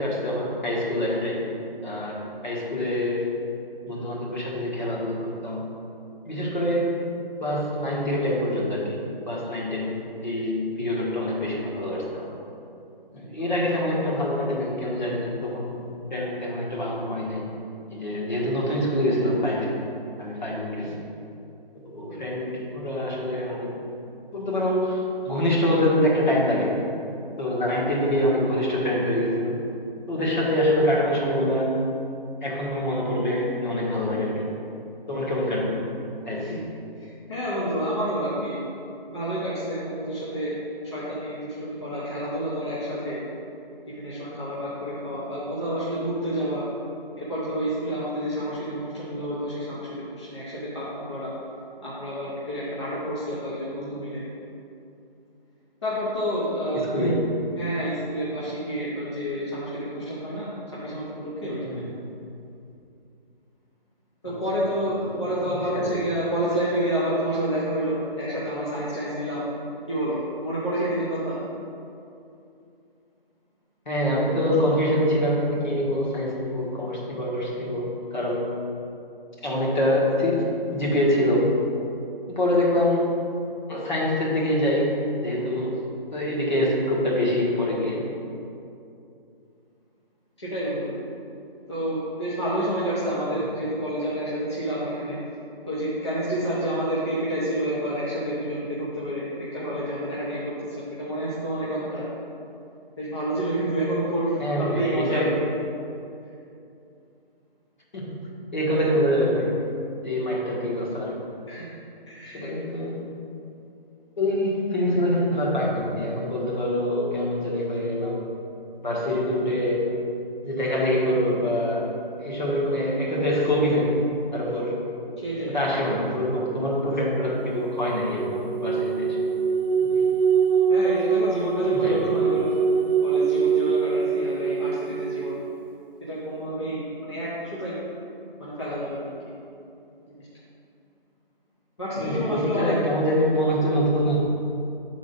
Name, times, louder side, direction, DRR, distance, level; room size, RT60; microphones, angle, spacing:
voice 1, 0.0-1.5 1.8-3.3 3.9-5.7 6.2-7.0 7.4-12.3 13.1-17.5 17.9-19.8 20.2-21.0 21.8-23.8 24.3-26.7 27.4-29.5 30.1-31.8 32.4-34.5 35.1-35.9 36.3-36.6 56.7-57.2 61.6-62.0 65.1-65.2 65.7-66.0 73.8-78.5 79.4-80.5 80.7-81.5 82.3-83.3 83.7-84.9 85.2-85.8 86.1-88.0 104.4-105.4 107.9-109.6 110.0-111.2 112.3-113.2 114.2-118.3 118.8-120.0 120.4-121.9 122.2-124.0 124.3-124.8 125.5-129.2 129.8-130.1 131.7-132.2 142.0-144.2, left 1 dB, 50° left, -4 dB, 1.6 m, -25 dB
voice 2, 37.0-40.6 40.9-43.2 44.0-46.6 47.2-51.3 51.8-54.2 55.8-57.2 57.6-60.5 60.8-61.8 64.2-69.5 69.9-71.4 74.3-74.6 74.9-75.0 90.4-91.0 91.7-95.2 95.6-102.0 103.0-105.4 111.5-111.7 112.1-112.4 125.2-125.7 130.7-132.6 133.0-135.4 136.1-137.8 138.2-139.1 140.1-140.3 141.8-142.8, right 1 dB, 30° left, -10 dB, 0.8 m, -29 dB
sound 1, 127.7-135.6, right 6 dB, 65° right, 0.7 m, -24 dB
6.5 x 3.9 x 5.1 m, 2.6 s
hypercardioid pair, 175°, 29 cm